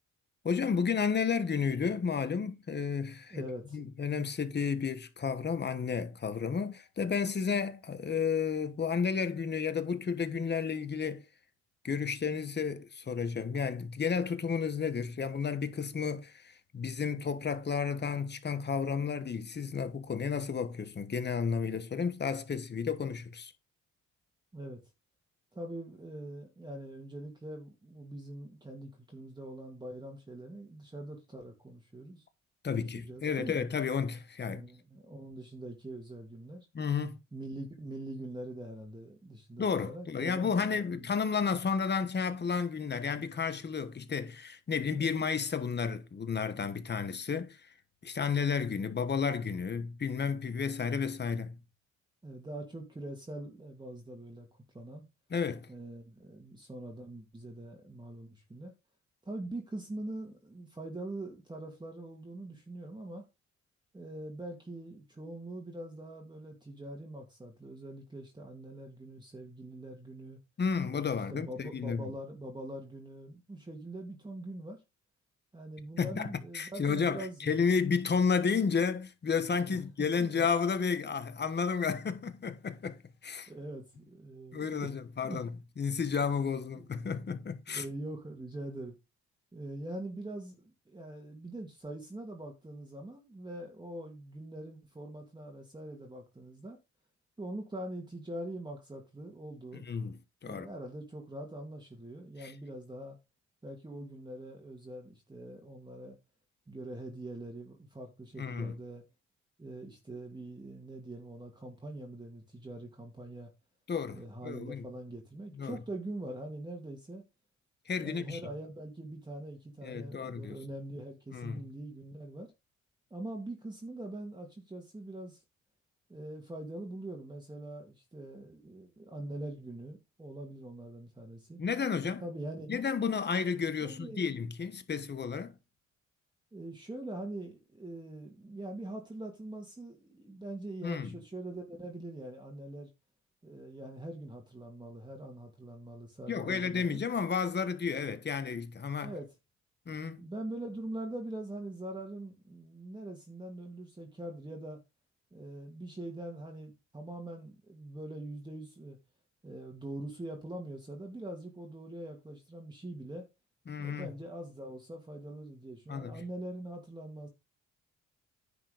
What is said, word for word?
Hocam bugün anneler günüydü malum. Ee, Evet. hepimizin önemsediği bir kavram anne kavramı. Da ben size e, bu anneler günü ya da bu türde günlerle ilgili görüşlerinizi soracağım. Yani genel tutumunuz nedir? Yani bunların bir kısmı bizim topraklardan çıkan kavramlar değil. Siz na- bu konuya nasıl bakıyorsunuz? Genel anlamıyla sorayım. Daha spesifiğiyle konuşuruz. Evet. Tabii e, yani öncelikle bu bizim kendi kültürümüzde olan bayram şeylerini dışarıda tutarak konuşuyoruz. Tabii ki. Konuşacağız. Evet, evet, tabii. On, E, yani, Onun dışındaki özel günler. hı hı. Milli milli günleri de herhalde dışında Doğru. tutarak Doğru. Yani bu hani konuşabiliriz. tanımlanan sonradan şey yapılan günler. Yani bir karşılığı yok. İşte ne bileyim bir Mayıs'ta bunlar bunlardan bir tanesi. İşte anneler günü, babalar günü, bilmem vesaire vesaire. E, Daha çok küresel e, bazda böyle kutlanan Evet. e, e, sonradan bize de mal olmuş günler. Tabii bir kısmının faydalı tarafları olduğunu düşünüyorum ama Ee, belki çoğunluğu biraz daha böyle ticari maksatlı. Özellikle işte anneler günü, sevgililer günü, Hmm, bu da var değil işte mi? baba, Sevgililer günü. babalar babalar günü bu şekilde bir ton gün var. Yani bunların e, Şimdi zaten hocam biraz kelimeyi bir tonla deyince bir sanki gelen cevabı da bir ah, anladım galiba. evet Buyurun hocam, pardon. İnsicamı bozdum. e, e, yok rica ederim. E, yani biraz yani bir de sayısına da baktığınız zaman ve o günlerin formatına vesaire de baktığınızda çoğunlukla hani ticari maksatlı olduğu Hmm, E, doğru. herhalde çok rahat anlaşılıyor. Yani biraz daha belki o günlere özel işte onlara göre hediyeleri farklı Hmm, şekillerde e, işte bir ne diyelim ona kampanya mı denir ticari kampanya doğru. e, halinde Doğru. falan getirmek. Çok Doğru. da gün var. Hani neredeyse Her yani güne bir her şey. aya belki bir tane iki Evet, tane doğru böyle diyorsun. önemli herkesin Hmm. bildiği günler var. Ama bir kısmı da ben açıkçası biraz e, faydalı buluyorum. Mesela işte e, anneler günü olabilir onlardan bir tanesi. Neden hocam? Tabii yani Neden bunu ayrı görüyorsunuz tabii diyelim ki spesifik olarak? e, şöyle hani e, yani bir hatırlatılması bence yani şö- Hmm. şöyle de denebilir yani anneler e, yani her gün hatırlanmalı, her an hatırlanmalı. Yok, Sadece o öyle güne demeyeceğim ama bazıları diyor evet yani işte ama evet. hmm, Ben böyle durumlarda biraz hani zararın neresinden dönülürse kârdır ya da e, bir şeyden hani tamamen böyle yüzde yüz e, e, doğrusu yapılamıyorsa da birazcık o doğruya yaklaştıran bir şey bile e, hmm, bence az da olsa faydalıdır diye düşünüyorum. Yani anladım. annelerin hatırlanması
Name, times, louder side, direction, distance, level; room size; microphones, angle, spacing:
voice 1, 0.4-3.5 3.7-11.2 11.8-23.5 32.6-34.6 36.7-37.2 39.6-47.7 48.0-51.6 55.3-55.7 70.6-72.1 76.0-83.5 84.5-85.5 85.8-87.8 99.7-100.7 102.4-102.5 108.4-108.7 113.9-114.9 115.5-115.8 117.9-118.4 119.8-120.6 121.3-121.6 131.6-132.2 132.7-135.5 140.8-141.2 146.3-149.1 149.9-150.2 163.7-164.1 165.9-166.2, left 6 dB, 35° left, 1.3 m, -32 dB
voice 2, 3.3-3.8 24.5-24.8 25.5-32.3 32.7-33.7 34.5-36.7 37.3-41.1 43.2-43.4 45.0-45.1 52.2-54.5 54.7-55.1 55.7-58.7 59.3-63.3 63.9-70.4 71.3-74.8 75.5-77.7 79.7-80.5 83.5-84.9 85.2-85.4 86.8-86.9 87.7-89.0 89.5-96.8 97.4-99.9 100.4-103.2 103.6-106.2 106.7-109.0 109.6-113.5 114.1-117.2 118.0-122.5 123.1-125.4 126.1-131.6 132.2-132.7 133.8-134.3 136.5-142.9 143.4-147.0 149.0-149.3 150.2-154.8 155.3-159.0 159.4-163.3 163.8-167.3, right 1 dB, 15° right, 2.0 m, -43 dB
10.0 x 4.6 x 5.0 m
cardioid pair, 90°, 30 cm